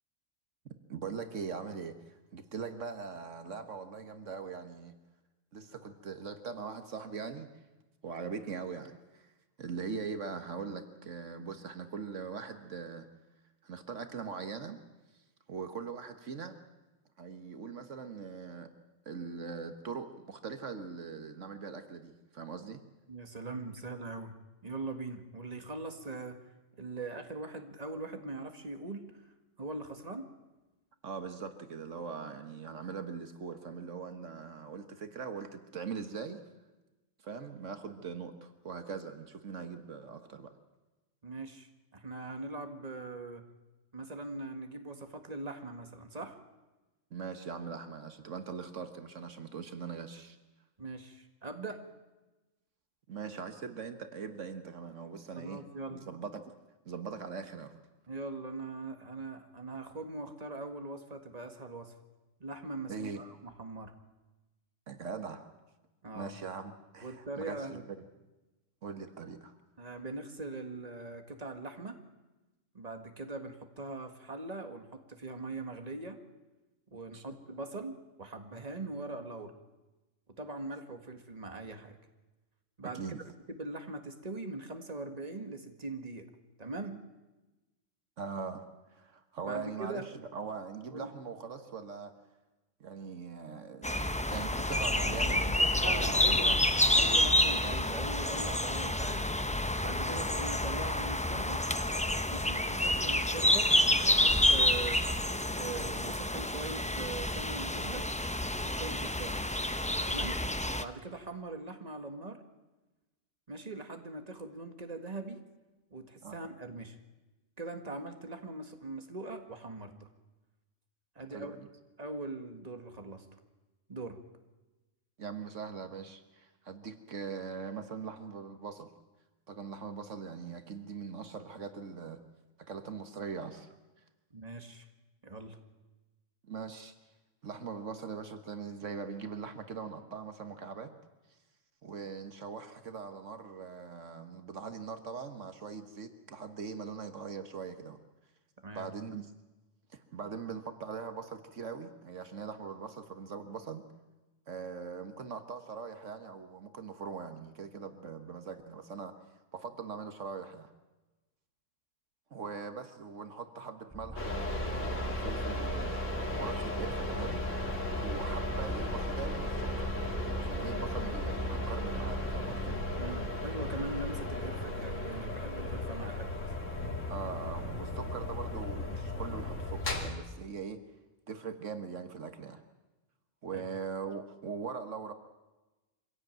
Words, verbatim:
بقول لك ايه، عامل ايه؟ جبت لك بقى لعبه والله جامده قوي يعني. لسه كنت لعبتها مع واحد صاحبي يعني، وعجبتني قوي يعني. اللي هي ايه بقى، هقول لك. آه، بص، احنا كل واحد آه، هنختار اكله معينه، وكل واحد فينا هيقول مثلا آه، الطرق مختلفه اللي نعمل بيها الاكله دي. فاهم قصدي؟ يا سلام، سهل أوي. يلا بينا، واللي يخلص آه، اللي آخر واحد أول واحد ما يعرفش يقول هو اللي خسران. اه بالظبط كده، اللي هو يعني هنعملها بالسكور. فاهم؟ اللي هو انا قلت فكره وقلت بتتعمل ازاي، فاهم؟ هاخد نقطة وهكذا، نشوف مين هيجيب أكتر بقى. ماشي، احنا هنلعب آه، مثلا نجيب وصفات للحمة مثلا، صح؟ ماشي يا عم الأحمد، عشان تبقى أنت اللي اخترت مش أنا، عشان ما تقولش إن أنا غش. ماشي، أبدأ. ماشي، عايز تبدأ أنت ابدأ أنت كمان أهو. بص أنا خلاص، إيه، يلا. مظبطك مظبطك على الآخر أهو. يلا، أنا أنا أنا هخم واختار أول وصفة تبقى أسهل وصفة. لحمة مسلوقة أو إيه محمرة. يا جدع؟ اه. ماشي يا عم. ما جاتش في والطريقة، بالي. قول لي الطريقة. آه، بنغسل ال- قطع اللحمة. بعد كده بنحطها في حلة ونحط فيها مية مغلية، ونحط بصل وحبهان وورق لورا، وطبعا ملح وفلفل مع أي حاجة. بعد كده أكيد. بنسيب اللحمة تستوي من خمسة وأربعين لستين دقيقة، تمام. آه. هو بعد يعني معلش، كده هو نجيب لحمة وخلاص ولا يعني آه، يعني في قطع معينة لا لا، أي لحمة أي لحمة أنت عايزها، أي قطع لحمة أنت عايزها. بعد كده بنطلعها من الفرن، ونسيبها تبرد، ونحط آه، آه، وسط شوية آه، سمنة وزبدة وشوية زيت برضه. وبعد كده حمر اللحمة على النار، ماشي، لحد ما تاخد لون كده ذهبي وتحسها آه. مقرمشة. كده انت عملت لحمة مس- مسلوقة وحمرتها. ادي حلو. اول اول دور اللي خلصته. دورك. يا عم سهلة يا باشا. هديك آه، مثلا لحمة بالبصل. طبعا لحمة البصل يعني أكيد دي من أشهر الحاجات ال- الأكلات المصرية أصلا. ماشي، يلا. ماشي. لحمة بالبصل يا باشا بتعمل ازاي بقى؟ بنجيب اللحمة كده ونقطعها مثلا مكعبات، ونشوحها كده على نار آه، بنعلي النار طبعا مع شوية زيت لحد ايه ما لونها يتغير شوية كده بقى. تمام. بعدين بن- بعدين بنحط عليها بصل كتير قوي، هي عشان هي لحمة بالبصل فبنزود بصل. آه، ممكن نقطعه شرايح يعني، او ممكن نفرمه يعني، كده كده ب- بمزاجنا، بس انا بفضل نعمله شرايح يعني. وبس، ونحط حبة ملح و- وفلفل و- ورشة قرفة كمان، وحباية بسيطة أوي من السكر، عشان ايه البصل بي- بيتكرمل معانا. فاهم قصدي؟ تمام، حلوة كمان لمسة القرفة دي عجباني، انا بحب القرفة مع الاكل اصلا. اه، والسكر ده برضو مش كله بيحط سكر يعني، بس هي ايه، تفرق جامد يعني في الأكل يعني. و... حلو. وورق لورا.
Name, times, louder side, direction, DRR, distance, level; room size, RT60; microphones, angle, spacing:
voice 1, 0.9-5.0 5.5-7.5 8.0-9.3 9.6-13.1 13.6-14.8 15.5-16.6 17.2-18.7 19.1-22.8 31.0-36.4 37.2-40.5 47.1-50.4 53.1-55.6 55.9-56.4 56.9-57.7 62.9-63.2 64.9-65.5 66.1-68.0 68.8-69.6 69.9-70.0 77.1-77.4 82.9-83.2 88.2-88.7 88.9-92.1 92.8-96.5 100.0-100.4 116.2-116.4 121.2-121.7 125.2-128.9 129.5-132.2 132.6-133.7 136.4-136.9 137.4-140.9 141.8-148.0 148.8-149.3 149.9-153.8 154.5-159.1 159.5-160.7 162.3-167.4 168.0-170.0 170.4-172.8 177.1-180.8 181.3-182.6 183.4-185.1, right 5 dB, 80° right, 8 dB, 1.7 m, -41 dB
voice 2, 23.1-24.4 24.6-26.4 26.8-30.3 41.2-43.4 43.9-46.4 50.8-51.8 55.3-56.1 58.1-61.9 62.4-63.9 66.0-66.3 67.0-67.8 69.8-72.0 72.7-76.2 76.9-79.5 80.4-82.0 82.8-83.0 83.5-86.3 86.6-87.0 89.4-90.0 90.9-91.1 95.8-96.6 96.9-99.3 99.8-101.6 102.3-103.7 104.0-105.0 105.5-108.1 108.5-109.4 110.1-110.4 110.8-112.4 113.5-115.4 115.9-117.0 117.6-120.1 121.2-121.5 122.0-123.3 123.9-124.2 134.3-134.9 135.2-135.6 148.6-148.9 173.0-176.5 183.5-183.6, right 2 dB, 30° right, 6 dB, 2.0 m, -41 dB
sound 1, 93.8-110.8, left 1 dB, 5° left, 0.7 m, -29 dB
sound 2, 163.9-176.2, right 2 dB, 10° right, 1.6 m, -39 dB
sound 3, 164.2-180.1, left 2 dB, 90° left, 3.2 m, -36 dB
25.0 x 16.5 x 9.2 m, 1.1 s
omnidirectional pair, 1.3 m